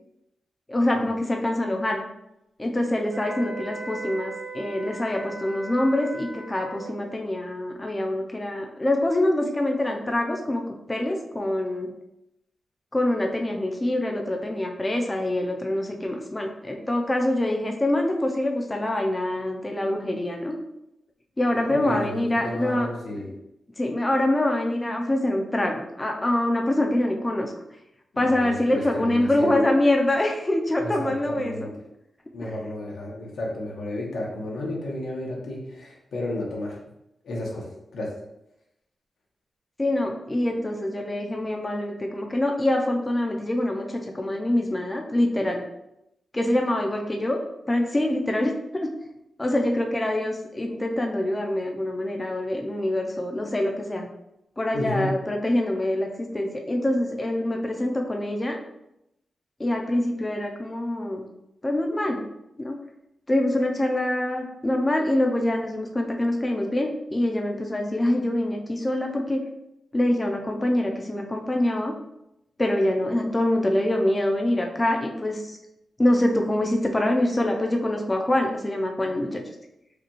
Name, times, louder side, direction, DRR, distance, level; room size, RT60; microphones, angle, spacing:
voice 1, 0.7-2.0 2.6-10.6 10.9-11.9 12.9-20.6 21.4-22.9 23.8-27.5 28.2-31.7 39.8-45.6 46.3-47.4 47.7-48.9 49.4-54.1 54.6-58.6 59.6-61.3 61.6-62.2 62.6-62.8 63.3-69.4 69.9-71.9 72.6-75.6 76.0-79.4, left 1 dB, 15° left, 2 dB, 0.4 m, -25 dB
sound 1, 3.1-7.0, right 2 dB, 85° right, 1.1 m, -38 dB
voice 2, 21.5-23.3 28.1-29.6 30.8-31.7 32.3-36.8 37.2-37.7 37.9-38.1 54.7-55.1, left 1 dB, 85° left, -2 dB, 0.9 m, -32 dB
4.9 x 2.3 x 2.9 m, 0.85 s
wide cardioid pair, 155°, 0 cm